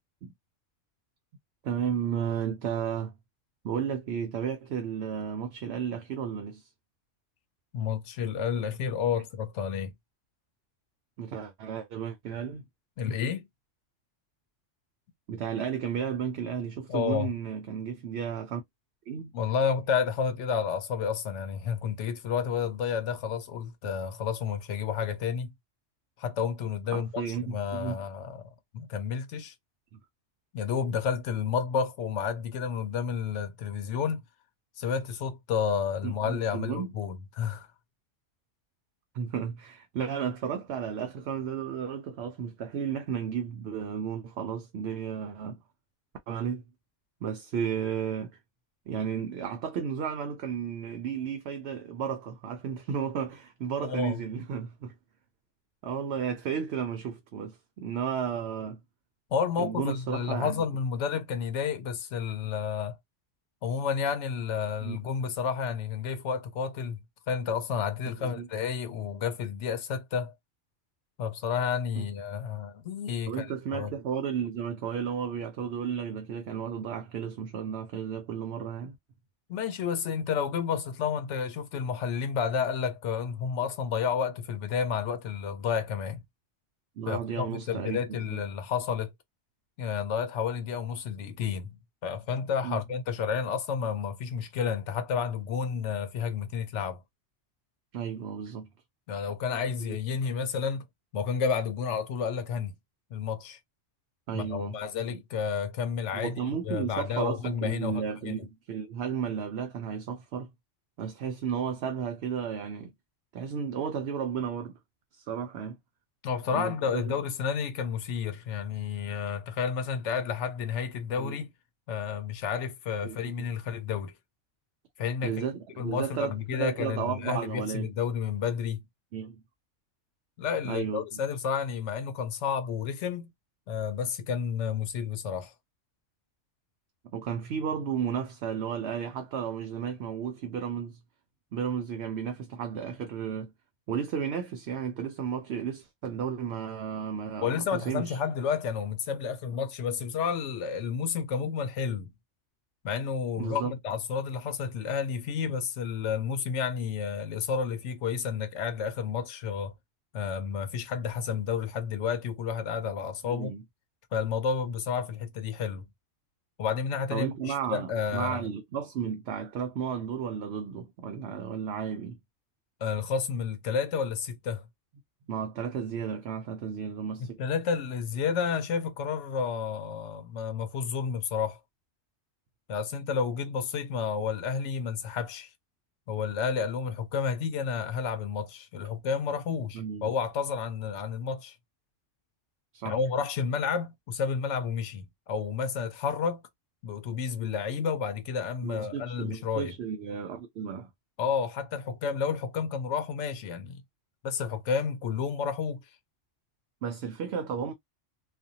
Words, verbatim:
تمام. آه، انت بقول لك ايه، تابعت الماتش الاهلي الاخير ولا لسه؟ ماتش الأهلي الأخير اه اتفرجت عليه. بتاع البنك الاهلي. الإيه؟ بتاع الاهلي كان بيلعب البنك الاهلي، شفت اه الجون كان جه في الدقيقه خمسة وتسعين. والله أنا كنت قاعد حاطط إيدي على أعصابي أصلا يعني كنت جيت في الوقت بدأ الضيع ده خلاص قلت آه، خلاص هما مش هيجيبوا حاجة تاني. حتى قمت من قدام الماتش حرفيا. ما ما كملتش. يا دوب دخلت المطبخ ومعدي كده من قدام التلفزيون، سمعت صوت آه، المعلق عمال يقول الجون. جول. لا، انا اتفرجت على الاخر خمس دقايق، قلت خلاص مستحيل ان احنا نجيب جون، خلاص الدنيا عملت. بس آه، يعني اعتقد نزول على المعلول كان ليه ليه فايده، بركه، عارف انت اللي هو البركه اه نزل. اه والله، يعني اتفائلت لما شفته، بس انما هو الموقف الجون اللي الصراحه حصل من يعني. المدرب كان يضايق، بس عموما يعني ال- الجون بصراحة يعني كان جاي في وقت قاتل. تخيل انت اصلا عديت الخمس دقايق وجا في الدقيقة الستة. فبصراحة يعني آه، دي طب انت كانت سمعت حوار الزملكاويه اللي هو بيعترض يقول لك ده كده كان الوقت ضايع خلص ومش وقت ضايع خلص زي كل مره يعني؟ ماشي. بس انت لو جيت بصيت لهم، انت شفت المحللين بعدها قال لك آه، ان هم اصلا ضيعوا وقت في البداية مع الوقت الضايع كمان. ضيع دقيقه خصوصا في ونص تقريبا التبديلات بالظبط. اللي حصلت. يعني ضيعت حوالي دقيقة ونص لدقيقتين. ف- فانت مم. حرفيا انت شرعيا اصلا ما ما فيش مشكلة، انت حتى بعد الجون آه، في هجمتين اتلعبوا. ايوه بالظبط. يعني لو كان عايز ينهي مثلا، ما هو كان جاي بعد الجون على طول وقال لك هني الماتش. مع ايوه. ومع ذلك آه، كمل هو كان عادي آه، ممكن بعدها يصفر اصلا في وهجمة هنا وهجمة ال- في هنا. ال- في الهجمه اللي قبلها كان هيصفر، بس تحس ان هو سابها كده يعني. تحس ان هو ترتيب ربنا برضه الصراحه يعني. هو بصراحة الد- الدوري السنة دي كان مثير يعني. آه، تخيل مثلا انت قاعد لحد نهاية الدوري آه، مش عارف آه، فريق مين اللي خد الدوري. في حين انك بالذات في بالذات المواسم تلات قبل كده كان تلات او اربع الاهلي بيحسم جولات. الدوري من بدري. مم. لا الدوري ايوه. السنة دي بصراحة يعني مع انه كان صعب ورخم آه، بس كان مثير بصراحة. وكان في برضه منافسة، اللي هو الأهلي حتى لو مش زمالك موجود في بيراميدز. بيراميدز كان بينافس لحد آخر، ولسه بينافس يعني. أنت لسه الماتش، لسه الدوري ما هو ما ما لسه ما اتحسمش حسمش. لحد دلوقتي يعني، هو متساب لاخر ماتش. بس بصراحه ال- الموسم كمجمل حلو. مع انه رغم بالظبط. التعثرات اللي حصلت للاهلي فيه، بس ال- الموسم يعني آه، الاثاره اللي فيه كويسه، انك قاعد لاخر ماتش آه، آه، ما فيش حد حسم الدوري لحد دلوقتي وكل واحد قاعد على اعصابه. مم. فالموضوع بصراحه في الحتة دي حلو. وبعدين من ناحيه طب تانيه أنت مفيش فرق مع مع آه، الخصم بتاع التلات نقط دول ولا ضده ولا ولا عادي؟ آه، الخصم الثلاثه ولا السته. مع التلاتة الزيادة، كان على التلاتة الزيادة هما الستة. الثلاثه الزياده شايف القرار آه، ما ما فيهوش ظلم بصراحه. يعني اصل انت لو جيت بصيت، ما هو الاهلي ما انسحبش. هو الاهلي قال لهم الحكام هتيجي انا هلعب الماتش، الحكام ما راحوش مم. فهو اعتذر عن عن الماتش. يعني هو صح. ما راحش الملعب وساب الملعب ومشي، او مثلا اتحرك باتوبيس باللعيبه وبعد كده قام ما وصلش قال ما مش رايح. وصلش لأرض الملعب. اه حتى الحكام لو الحكام كانوا راحوا ماشي يعني، بس الحكام كلهم ما راحوش. بس الفكرة، طب هم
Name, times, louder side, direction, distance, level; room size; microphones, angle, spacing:
voice 1, 1.6-3.1 3.6-6.7 11.2-12.7 15.3-18.6 19.1-19.3 26.9-28.0 36.0-36.9 39.1-45.6 46.3-46.6 47.2-48.3 48.9-54.9 55.8-58.8 59.6-60.6 64.8-65.0 68.2-68.5 72.0-72.1 73.3-79.0 87.0-88.0 88.2-88.4 92.6-92.8 97.9-98.7 99.8-99.9 104.3-104.8 105.1-105.2 106.1-110.5 111.0-112.9 113.3-114.7 115.1-115.8 116.5-117.2 121.2-121.4 123.0-123.2 125.2-127.9 129.1-129.4 130.6-131.0 137.1-141.0 141.5-143.5 143.9-148.2 153.4-153.7 163.2-163.6 167.1-172.2 175.3-177.4 189.7-190.1 192.7-193.0 198.6-200.9 206.8-207.7, right 7 dB, 70° right, 0.8 m, -33 dB
voice 2, 7.7-9.9 13.0-13.5 16.9-17.3 19.3-25.5 26.2-29.5 30.5-34.2 34.8-37.7 53.8-54.2 59.3-63.0 63.6-70.3 71.2-73.9 79.5-86.2 87.1-89.1 89.8-91.8 92.0-97.0 99.1-100.8 101.1-102.7 103.1-103.6 104.3-108.5 116.2-121.5 121.9-124.1 125.0-125.4 125.8-128.8 130.4-133.3 133.7-135.5 147.4-152.1 152.8-159.7 160.1-163.5 164.1-165.9 166.6-168.5 172.8-174.7 177.2-181.6 182.7-185.5 186.1-191.6 192.8-196.4 196.8-199.7 201.2-203.8 204.2-205.8, left 6 dB, 85° left, 0.9 m, -31 dB
2.5 x 2.2 x 2.7 m
omnidirectional pair, 1.2 m